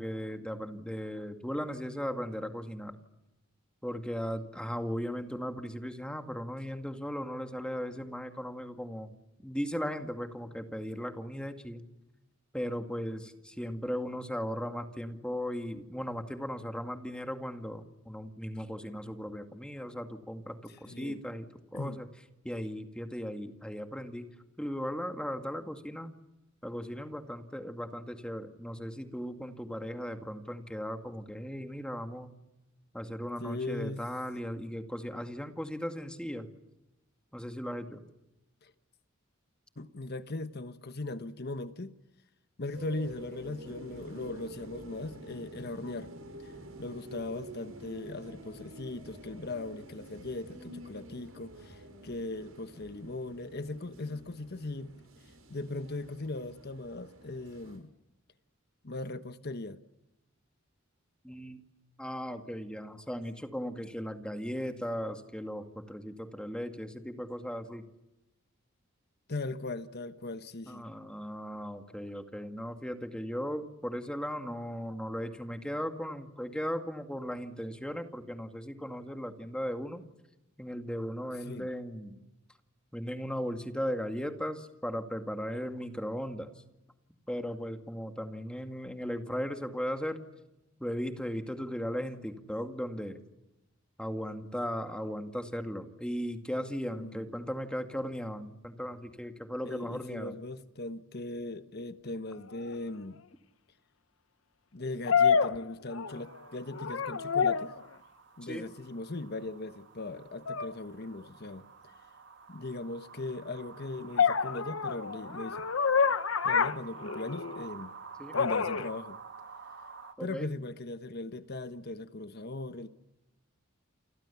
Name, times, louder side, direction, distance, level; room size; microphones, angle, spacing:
voice 1, 0.0-3.0 3.8-9.1 9.4-11.9 12.5-21.4 21.7-22.1 22.4-24.3 24.6-26.1 26.6-32.3 32.9-36.5 37.3-38.0 61.2-61.6 62.0-67.8 70.7-80.0 80.6-82.2 82.9-86.6 87.3-90.2 90.8-93.2 94.0-100.4 108.4-108.7 118.2-118.4 120.2-120.5, equal, 5° left, 2.2 m, -37 dB
voice 2, 20.9-21.2 21.7-22.0 33.4-34.0 38.6-38.7 39.8-41.9 42.6-46.1 46.4-46.5 46.8-54.9 55.5-57.9 58.8-59.8 69.3-70.9 81.4-81.7 96.9-97.2 99.6-103.2 104.7-107.7 108.4-111.9 112.5-115.6 116.4-117.9 118.3-119.2 120.2-122.9, left 2 dB, 50° left, 1.3 m, -39 dB
sound 1, 42.7-57.8, right 1 dB, 85° right, 7.7 m, -49 dB
sound 2, 102.7-102.8 105.1-106.4 106.7-107.8 110.5-110.7 114.2-117.6 118.3-118.9, left 6 dB, 70° left, 1.0 m, -28 dB
sound 3, 106.1-120.1, right 5 dB, 60° right, 2.0 m, -50 dB
29.5 x 25.0 x 7.2 m
head